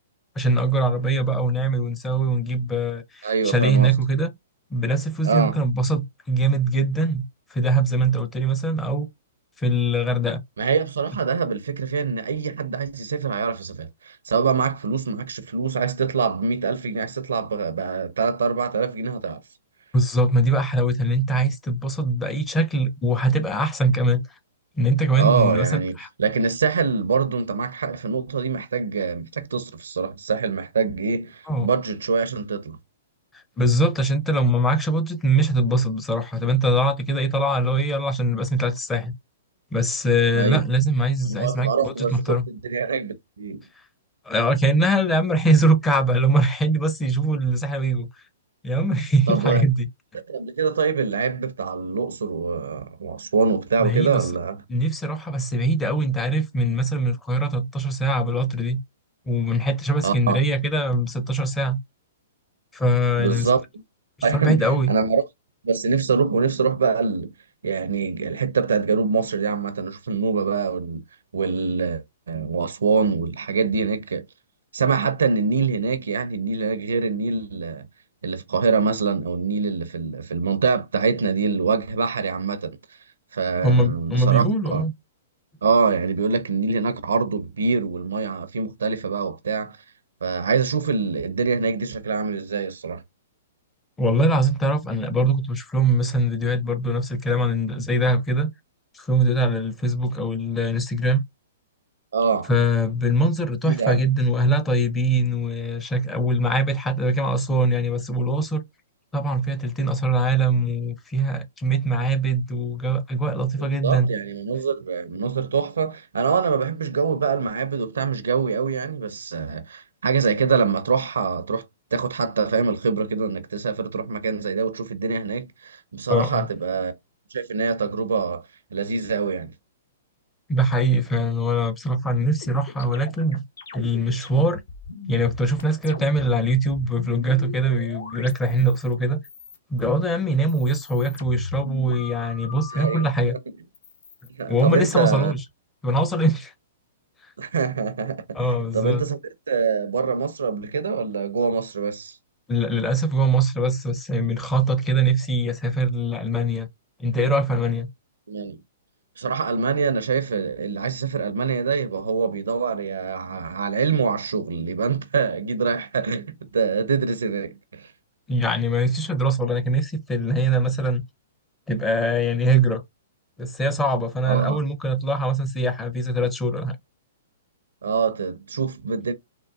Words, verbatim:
عشان نأجر عربية بقى ونعمل ونسوي ونجيب آه، ايوه شاليه فاهم هناك قصدي. وكده. بنفس الفلوس دي اه. ممكن اتبسط جامد جدا في دهب زي ما انت قلت لي مثلا، او في الغردقة. ما هي بصراحة دهب الفكرة فيها إن أي حد عايز يسافر هيعرف يسافر، سواء بقى معاك فلوس معاكش فلوس، عايز تطلع بمية ألف جنيه، عايز تطلع بتلات أربعة آلاف جنيه هتعرف. بالظبط، ما دي بقى حلاوتها، ان انت عايز تتبسط بأي شكل وهتبقى احسن كمان، ان انت كمان اه مثلا. يعني لكن الساحل برضو انت معاك حق في النقطة دي، محتاج محتاج تصرف الصراحة، الساحل محتاج ايه، اه بادجت شوية عشان تطلع. بالظبط، عشان انت لو ما معكش بادجت مش هتتبسط بصراحة. طب انت طلعت كده ايه، طالعة اللي هو ايه، يلا عشن نبقى اسمي طلعت الساحل بس، آه، لا ايوه. لازم، عايز عايز معاك بادجت بروح اشوف محترم. الدنيا هناك بت- آه، كأنها يا عم رايحين يزوروا الكعبة، اللي هم رايحين بس يشوفوا الساحل ويجوا. يا عم ايه طب الحاجات دي؟ قبل كده طيب اللعب بتاع الأقصر و- وأسوان وبتاع وكده بعيدة الص- ولا؟ نفسي اروحها بس بعيدة قوي، انت عارف من مثلا من القاهرة تلتاشر ساعة بالقطر دي، ومن حتة شبه اه اسكندرية كده ستاشر ساعة. بالظبط. فالمشوار بعيد قوي. انا ما رحت، بس نفسي اروح، ونفسي اروح بقى ال... يعني الحته بتاعت جنوب مصر دي عامه، اشوف النوبه بقى وال... وال... واسوان والحاجات دي هناك. سامع حتى ان النيل هناك، يعني النيل هناك غير النيل اللي في القاهره مثلا، او النيل اللي في ال- في المنطقه بتاعتنا دي، الوجه بحري عامه. هم هم فبصراحه بيقولوا اه. اه يعني بيقول لك النيل هناك عرضه كبير والميه فيه مختلفه بقى وبتاع، فعايز اشوف ال- الدنيا هناك دي شكلها عامل ازاي الصراحه. والله العظيم تعرف، انا برضو كنت بشوف لهم مثلا فيديوهات برضو نفس الكلام عن زي دهب كده، بشوف لهم فيديوهات على الفيسبوك او الانستجرام. اه فبالمنظر تحفة جدا، واهلها طيبين وشك، والمعابد حتى بكام على اسوان يعني بس، والاقصر طبعا فيها تلتين اثار العالم، وفيها كمية معابد واجواء لطيفة بالظبط، جدا. يعني مناظر مناظر تحفه. انا اه انا ما بحبش جو بقى المعابد وبتاع، مش جوي قوي يعني، بس آه، حاجه زي كده لما تروح تروح تاخد حتى فاهم الخبره كده، انك تسافر تروح مكان زي ده وتشوف الدنيا هناك، اه بصراحه اه، هتبقى شايف ان هي تجربه لذيذه قوي يعني. ده حقيقي فعلا. وانا بصراحة عن نفسي اروحها، ولكن المشوار، يعني كنت بشوف ناس كده بتعمل على اليوتيوب فلوجات وكده، بيقول لك رايحين الاقصر وكده، بيقعدوا يا عم يناموا ويصحوا وياكلوا ويشربوا، يعني بص فيها كل ايوه. حاجة، وهم طب انت لسه ما وصلوش. طب انا هوصل امتى؟ اه طب انت بالظبط. سافرت بره مصر قبل كده ولا جوه مصر بس؟ ل- للأسف جوه مصر بس، بس بنخطط كده، نفسي أسافر لألمانيا. أنت إيه رأيك في ألمانيا؟ يعني بصراحة ألمانيا أنا شايف اللي عايز يسافر ألمانيا ده يبقى هو بيدور يا ع- على العلم وعلى الشغل، يبقى أنت أكيد رايح ت- تدرس هناك. يعني ما نفسيش في الدراسة والله، لكن نفسي في اللي هي مثلا تبقى يعني هجرة، بس هي صعبة. فأنا الأول اه. ممكن أطلعها مثلا سياحة، فيزا ثلاث شهور ولا حاجة. اه ت- تشوف الدنيا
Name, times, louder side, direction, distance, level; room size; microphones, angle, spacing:
voice 1, 0.4-4.3 4.7-9.1 9.6-10.4 19.9-24.2 24.8-26.1 31.5-31.7 33.6-39.1 39.7-42.5 44.3-48.1 48.6-49.9 53.8-54.3 54.7-58.8 59.3-61.8 62.7-63.5 64.3-64.9 83.6-84.9 94.0-98.5 98.9-101.2 102.5-108.6 109.1-114.1 126.1-126.5 130.5-133.4 133.7-134.6 135.1-139.2 139.7-143.4 144.5-145.4 145.8-146.5 148.3-149.1 152.5-156.7 157.0-157.9 168.3-171.0 171.7-172.8 173.4-176.8, right 1 dB, 15° left, 0.5 m, -22 dB
voice 2, 3.2-3.9 5.2-5.6 10.6-19.4 25.1-32.8 40.3-40.6 41.3-43.6 49.3-49.6 50.3-54.6 60.0-60.4 63.2-63.6 64.2-65.2 65.6-67.3 67.6-71.0 71.3-74.3 74.7-77.9 78.2-82.8 83.3-84.4 84.7-84.8 85.6-89.8 90.2-93.0 102.1-102.5 103.6-104.0 113.8-121.6 121.9-126.9 127.3-128.4 128.7-129.5 142.7-143.4 144.3-145.3 147.4-148.5 148.7-149.2 149.5-152.2 158.3-158.6 159.2-167.9 174.2-174.6 177.8-179.1, right 5 dB, 80° right, 0.6 m, -24 dB
sound 1, 132.4-136.4 136.6-138.9 139.2-139.9 140.3-143.1 143.7-144.9, left 5 dB, 70° left, 0.9 m, -39 dB
3.7 x 2.2 x 2.2 m
hypercardioid pair, 125°, 0 cm